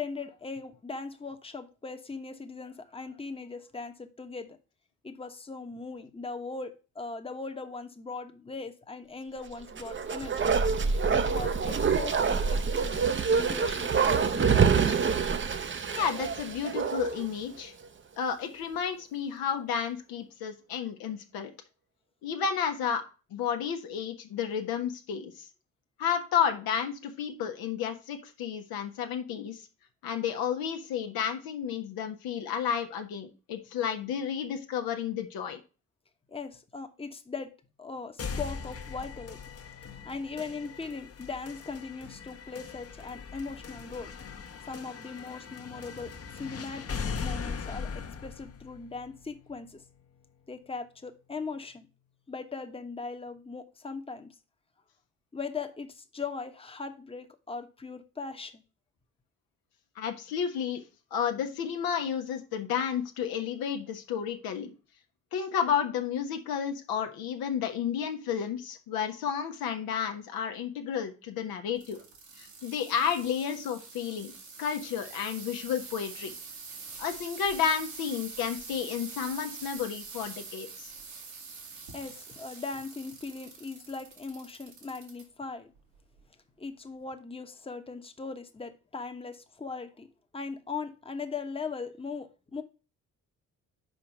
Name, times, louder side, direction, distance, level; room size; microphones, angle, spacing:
voice 1, 0.0-4.6 5.0-10.5 11.1-14.7 36.3-37.5 37.8-39.4 40.0-44.1 44.7-49.8 50.5-51.9 52.3-54.3 55.3-58.6 81.9-85.7 86.6-90.1 90.3-92.6, left 4 dB, 15° left, 1.1 m, -39 dB
Bark, 9.7-17.3 17.6-17.7, right 5 dB, 30° right, 0.8 m, -26 dB
voice 2, 15.9-17.7 18.2-21.5 22.2-23.0 23.3-25.4 26.0-29.6 30.0-35.6 60.0-60.8 61.1-64.7 65.3-72.0 72.4-76.3 77.0-80.9, left 7 dB, 70° left, 1.2 m, -31 dB
sound 1, 38.2-50.1, left 5 dB, 40° left, 1.1 m, -40 dB
Bike chain, 71.8-85.2 85.8-86.2 86.9-87.0, right 5 dB, 85° right, 2.0 m, -45 dB
5.2 x 5.0 x 5.8 m
hypercardioid pair, 50°, 37 cm